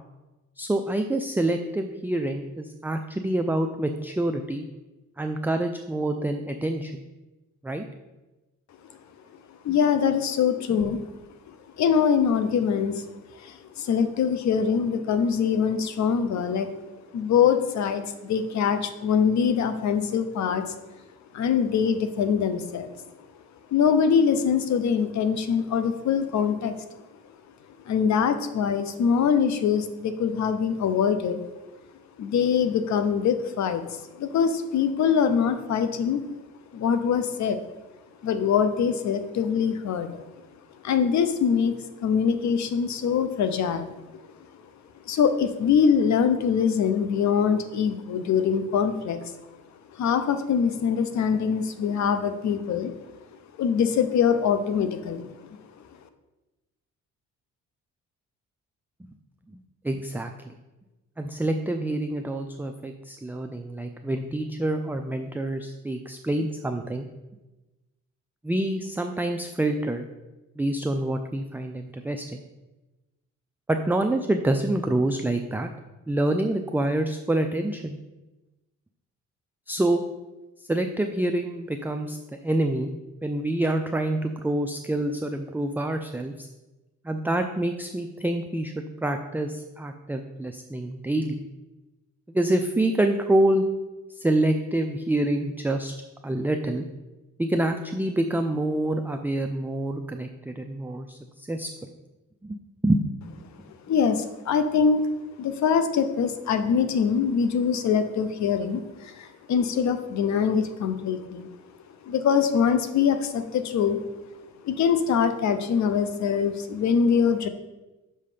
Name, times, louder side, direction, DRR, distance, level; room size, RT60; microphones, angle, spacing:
voice 1, 0.6-4.6 5.2-7.0 7.6-7.8 59.0-59.1 59.5-60.6 61.2-67.0 68.4-70.0 70.6-72.4 73.7-75.7 76.1-78.0 79.7-80.0 80.7-82.2 82.4-82.9 83.2-86.5 87.0-91.4 92.3-93.6 94.1-95.9 96.2-96.9 97.4-101.7 102.4-102.6 102.8-103.1 103.4-103.5, right 1 dB, 5° right, 5 dB, 0.4 m, -27 dB
voice 2, 9.6-11.0 11.5-13.0 13.3-16.7 17.1-20.7 21.3-23.0 23.7-27.0 27.9-31.4 32.2-36.2 36.7-37.6 38.2-40.2 40.8-43.9 45.1-49.3 49.9-53.0 53.6-55.6 103.9-105.0 105.4-111.5 112.0-114.0 114.6-117.5, left 7 dB, 65° left, 9 dB, 0.8 m, -23 dB
6.5 x 5.5 x 5.0 m, 1.1 s
cardioid pair, 90°, 30 cm